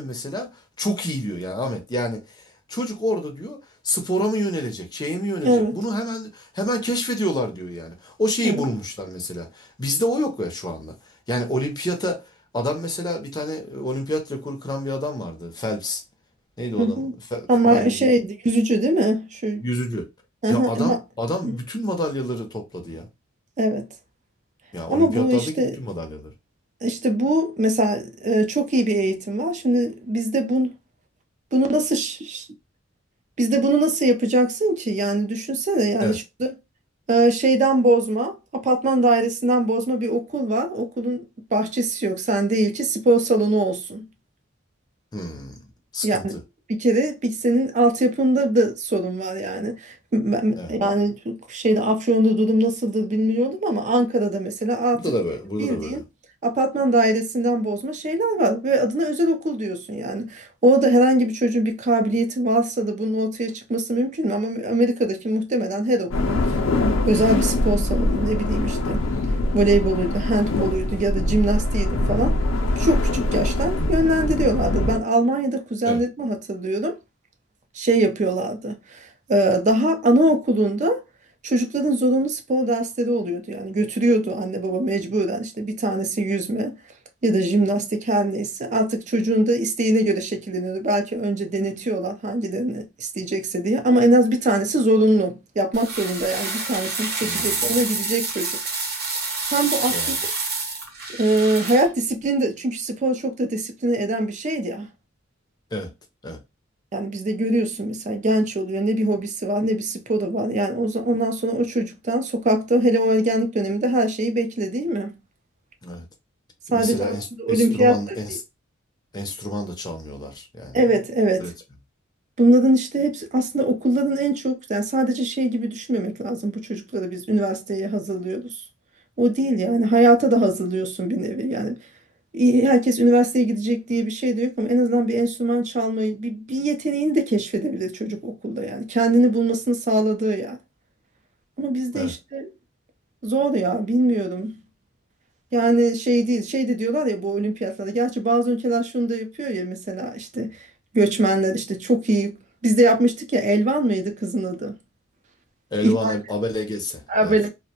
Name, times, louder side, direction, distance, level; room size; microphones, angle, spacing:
voice 1, 0.0-2.4 2.7-3.6 3.8-12.3 12.5-16.0 16.6-17.0 17.3-18.1 19.6-20.1 20.5-23.1 24.7-26.3 36.0-36.2 45.1-45.7 45.9-46.4 50.6-50.7 54.9-56.0 75.8-76.0 97.2-97.7 99.9-100.2 105.7-105.9 106.2-106.4 115.8-116.1 116.7-118.4 119.1-120.8 121.4-121.5 141.9-142.1 155.7-157.3, equal, 20° left, 0.6 m, -28 dB
voice 2, 5.4-5.7 8.4-8.6 16.8-17.1 17.5-19.6 20.4-21.0 21.4-21.5 23.6-23.8 24.9-25.7 26.8-30.7 31.5-32.5 33.4-36.2 37.1-41.2 41.5-44.0 46.0-46.4 46.7-55.0 55.6-56.0 56.4-66.5 67.1-69.0 69.5-72.3 72.8-77.0 77.7-79.0 79.3-81.0 81.4-86.8 87.2-98.5 99.5-100.3 101.2-104.9 106.9-115.2 116.7-118.2 120.7-121.5 122.4-128.5 129.2-131.8 132.3-140.6 141.6-142.5 143.2-144.6 145.5-150.5 150.9-154.8 155.8-156.1 157.1-157.5, right 1 dB, 35° right, 0.5 m, -22 dB
Sea (under a rock), 66.1-75.0, left 2 dB, 75° left, 0.5 m, -23 dB
sound 1, 95.7-101.8, right 3 dB, 50° right, 0.8 m, -28 dB
2.4 x 2.1 x 2.8 m
head